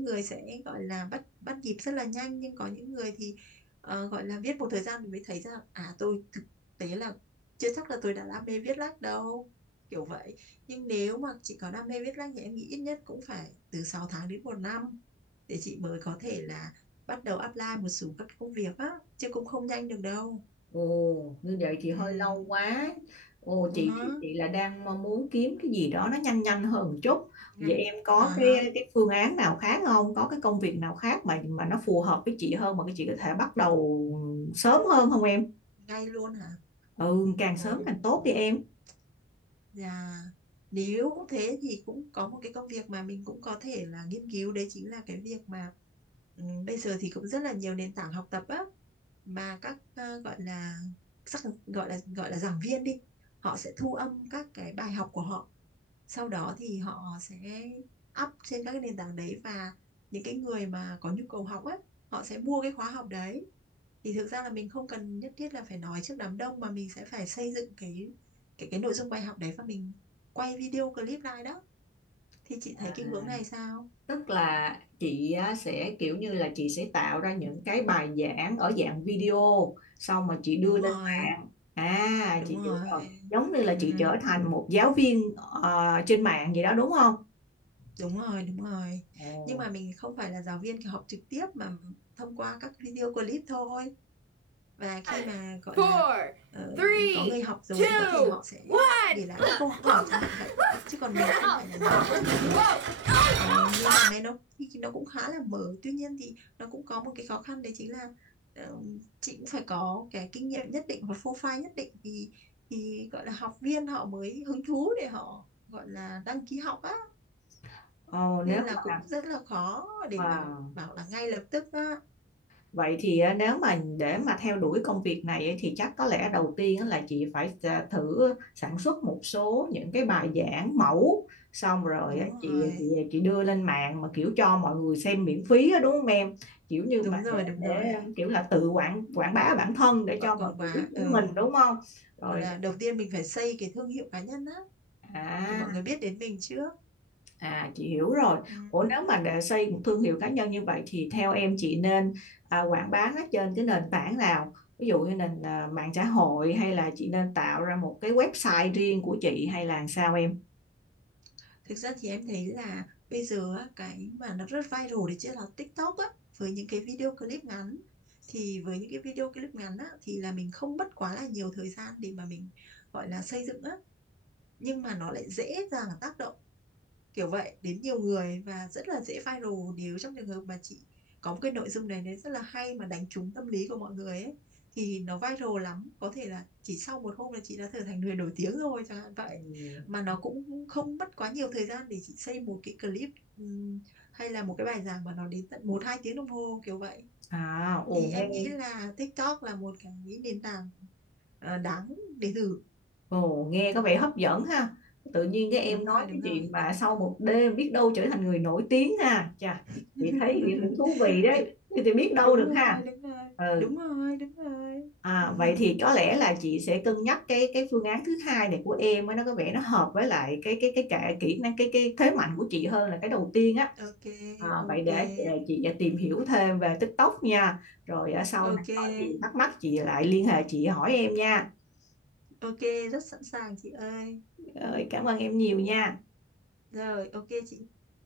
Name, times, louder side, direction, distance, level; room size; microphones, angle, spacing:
voice 1, 0.0-6.4 6.8-7.1 7.6-9.5 9.9-14.9 15.5-16.7 17.1-18.1 18.4-20.4 21.9-22.5 23.7-24.2 27.6-27.8 28.2-28.8 35.9-36.6 37.6-38.3 39.7-40.3 40.7-45.7 46.4-48.7 49.3-50.9 51.3-53.0 53.4-55.4 56.1-57.8 58.1-59.7 60.1-61.8 62.1-63.4 64.0-68.1 68.6-69.9 70.3-71.6 72.5-73.9 80.7-81.3 82.4-83.3 83.8-84.3 88.0-93.9 94.8-96.0 96.5-100.5 100.9-102.6 103.0-108.1 108.6-117.1 118.4-122.0 124.1-124.4 132.1-132.9 137.0-138.0 140.2-141.4 142.3-144.6 145.5-146.7 148.5-148.9 161.4-162.8 163.1-165.5 165.8-166.1 166.4-167.8 168.3-173.8 174.6-176.3 177.1-180.8 181.2-184.3 184.8-193.1 193.4-197.0 197.9-200.7 201.4-202.6 205.7-206.4 209.7-211.4 212.2-214.9 215.2-215.8 223.8-225.3 228.4-229.2 232.4-234.2 236.7-237.6, equal, 50° right, 0.8 m, -36 dB
voice 2, 20.7-35.5 37.0-38.6 72.8-73.4 74.1-79.7 80.0-81.4 81.8-83.0 83.3-87.2 89.2-89.6 117.7-117.8 118.1-119.0 120.2-120.7 122.7-131.2 131.5-141.8 142.2-142.5 145.0-145.7 147.4-154.5 154.8-160.3 189.4-189.9 197.3-198.5 203.1-204.8 205.1-209.6 210.0-212.8 213.4-213.7 215.0-223.7 224.4-231.5 234.4-236.0, left 1 dB, 45° left, 0.8 m, -27 dB
Shatter, 95.1-95.3 95.8-96.3 96.8-97.3 97.7-98.4 98.7-100.9 101.1-104.1, right 6 dB, 70° right, 0.4 m, -24 dB
4.1 x 2.9 x 3.0 m
head